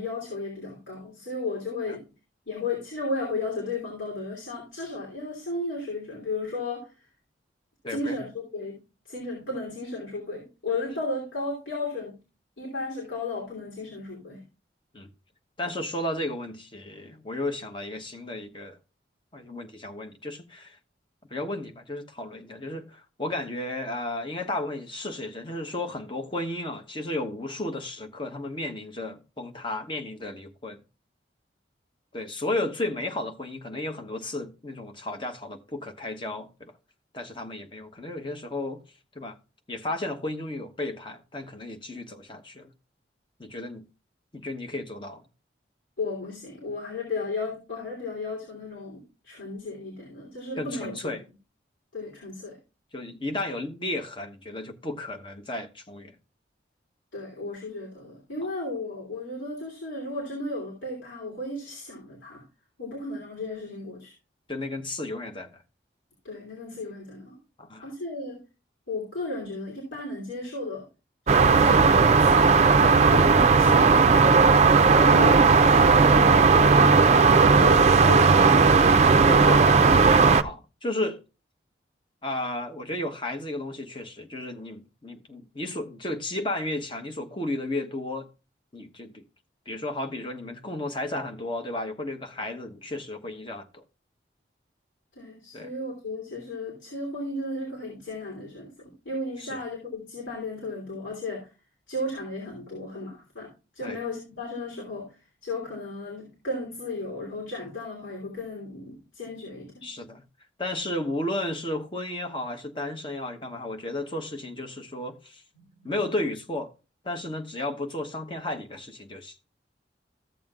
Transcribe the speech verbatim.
要求也比较高，所以我就会也会，其实我也会要求对方道德相至少要相应的水准，比如说对，精神出轨，精神不能精神出轨，我的道德高标准一般是高到不能精神出轨。嗯，但是说到这个问题，我又想到一个新的一个呃问题想问你，就是不要问你吧，就是讨论一下，就是我感觉呃，应该大部分事实也是，就是说很多婚姻啊，其实有无数的时刻，他们面临着崩塌，面临着离婚。对，所有最美好的婚姻，可能也有很多次那种吵架吵得不可开交，对吧？但是他们也没有，可能有些时候，对吧？也发现了婚姻中有背叛，但可能也继续走下去了。你觉得你，你觉得你可以做到吗？我不行，我还是比较要，我还是比较要求那种纯洁一点的，就是更不能有，纯粹，对，纯粹。就一旦有裂痕，你觉得就不可能再重圆。对，我是觉得的，因为我我觉得就是如果真的有了背叛，我会一直想着他，我不可能让这件事情过去。就那根刺永远在那对，那根刺永远在那。而啊。且我个人觉得，一般能接受的是那种彼此都有一定的底线，然后好，就是啊、我觉得有孩子这个东西确实就是你你你所这个羁绊越强，你所顾虑的越多，你就比比如说好，比如说你们共同财产很多，对吧？有或者有个孩子，你确实会影响很多。对，所对，以我觉得其实其实婚姻真的是个很艰难的选择，因为一下是，来就会羁绊变得特别多，而且纠缠也很多，很麻烦，就没对，有单身的时候就有可能更自由，然后斩断的话也会更坚决一点。是的。但是无论是婚姻也好，还是单身也好，你干嘛好，我觉得做事情就是说没有对与错，但是呢，只要不做伤天害理的事情就行。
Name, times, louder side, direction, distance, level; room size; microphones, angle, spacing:
voice 1, 0.0-2.1 2.5-6.9 7.9-12.2 12.6-14.4 46.0-50.9 51.9-52.6 57.1-62.4 62.8-64.1 66.2-67.4 67.8-68.4 68.9-70.9 71.3-74.6 74.9-79.0 95.1-101.5 101.9-109.9, left 2 dB, 85° left, 3.3 m, -34 dB
voice 2, 7.8-8.2 14.9-15.1 15.6-18.8 19.3-20.8 21.3-30.8 32.1-36.8 37.1-38.8 39.1-39.4 39.7-42.7 43.4-43.9 44.3-45.2 50.5-51.2 52.9-56.1 64.5-65.6 67.6-67.9 79.3-81.2 82.2-88.3 88.7-89.2 89.7-93.8 95.5-95.7 99.4-99.6 103.8-104.0 109.8-110.2 110.6-115.4 115.8-116.7 117.0-119.3, left 1 dB, 25° left, 1.0 m, -33 dB
sound 1, 71.3-80.4, right 4 dB, 35° right, 0.4 m, -17 dB
14.5 x 7.2 x 2.4 m
head